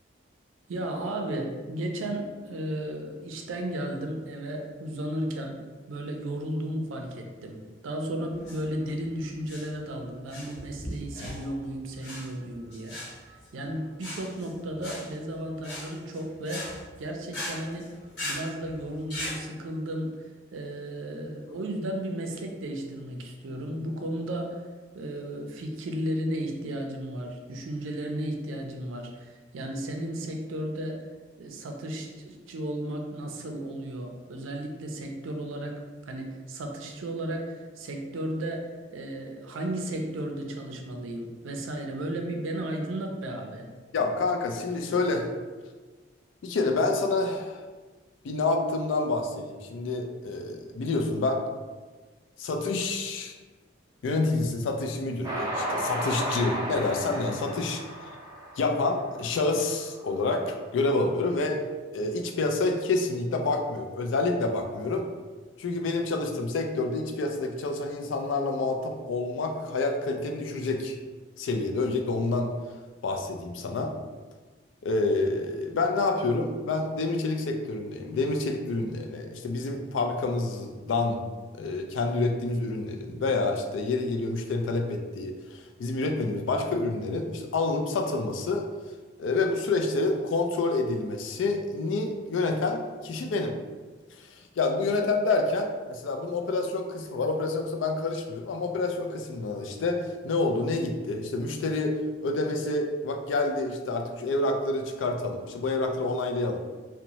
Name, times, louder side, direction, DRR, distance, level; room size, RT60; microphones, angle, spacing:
voice 1, 0.7-5.6 5.9-13.0 13.3-16.7 17.0-17.9 18.2-24.6 24.9-31.0 31.4-35.8 36.1-43.7, right 1 dB, 85° right, 3 dB, 0.4 m, -34 dB
sound 1, 8.3-19.4, left 1 dB, 60° left, 1.0 m, -39 dB
voice 2, 43.9-45.3 46.4-47.6 48.2-51.4 52.4-53.3 54.0-57.8 58.6-61.6 61.9-65.1 65.6-71.0 71.4-72.5 73.0-73.9 74.8-81.2 81.5-88.7 89.2-93.5 94.2-101.9 102.2-106.6, left 3 dB, 80° left, 4 dB, 0.4 m, -28 dB
Train, 55.2-59.6, right 1 dB, 20° right, 0.4 m, -33 dB
2.6 x 2.1 x 2.9 m, 1.3 s
head